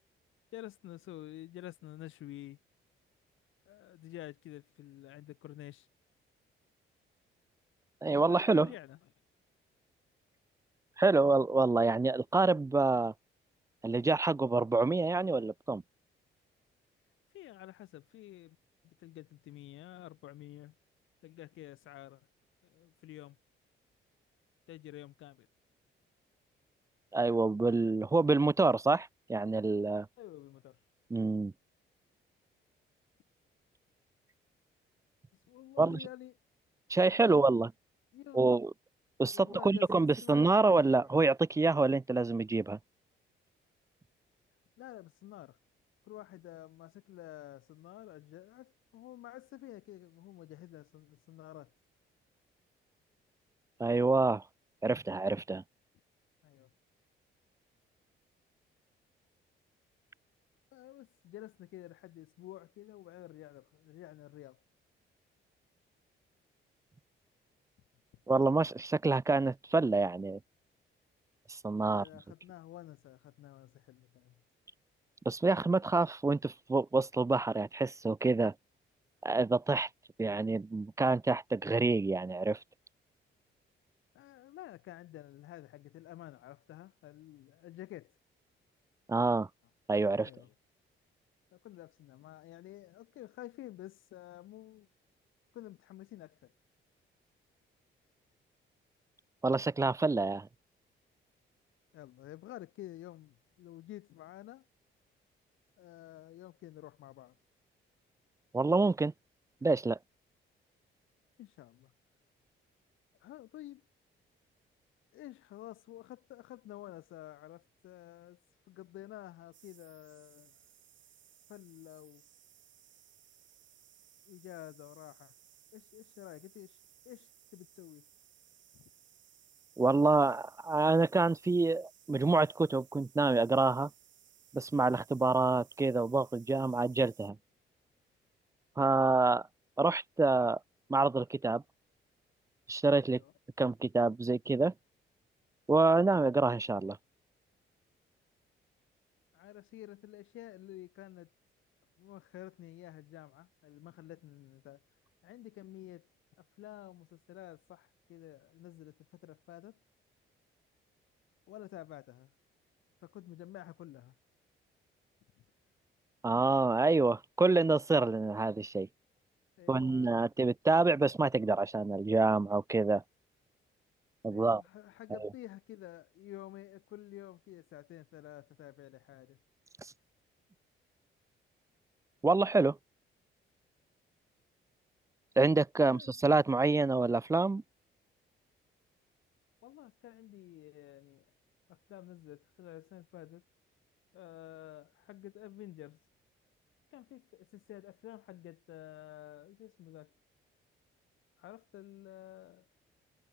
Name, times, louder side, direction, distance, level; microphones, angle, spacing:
voice 1, 0.5-2.6 3.7-5.9 8.2-9.0 17.3-18.6 18.8-20.8 21.2-22.3 22.6-23.4 24.7-25.5 30.2-30.8 35.5-36.3 37.2-37.6 38.1-38.5 39.3-39.9 40.2-41.0 44.8-45.6 46.0-51.7 56.4-56.7 60.7-64.6 71.9-74.4 84.1-88.1 90.2-90.5 91.5-94.9 95.5-96.5 101.9-104.7 105.8-107.4 111.4-111.9 113.2-113.8 115.1-118.4 118.7-120.6 121.5-122.3 124.3-125.3 125.7-126.8 127.0-128.1 128.7-128.9 143.1-143.3 149.3-151.3 152.0-154.8 155.2-156.1 156.4-159.8 161.5-162.3 163.0-164.1 169.6-170.3 174.3-179.4 185.8-186.1 189.6-191.2 191.7-193.4 194.1-196.0 196.9-200.1 201.4-202.7, left 14 dB, 85° left, 2.5 m, -50 dB
voice 2, 8.0-8.7 11.0-13.1 13.8-15.8 27.1-30.1 31.1-31.5 35.8-36.0 36.9-37.7 38.3-38.7 39.2-42.8 53.8-54.4 54.8-55.6 68.3-70.4 71.5-72.0 75.3-78.5 79.2-79.9 80.2-82.6 89.1-89.5 89.9-90.3 99.4-100.5 108.5-109.1 109.6-110.0 129.8-133.9 134.5-137.4 138.8-139.4 139.8-140.6 140.9-141.6 142.7-143.2 143.6-144.7 145.7-147.0 166.2-168.9 169.7-173.0 174.2-174.6 182.2-182.8 185.4-187.6, right 3 dB, 15° right, 0.4 m, -27 dB
sound 1, 119.5-137.3, right 11 dB, 70° right, 4.5 m, -62 dB
cardioid pair, 90°, 20 cm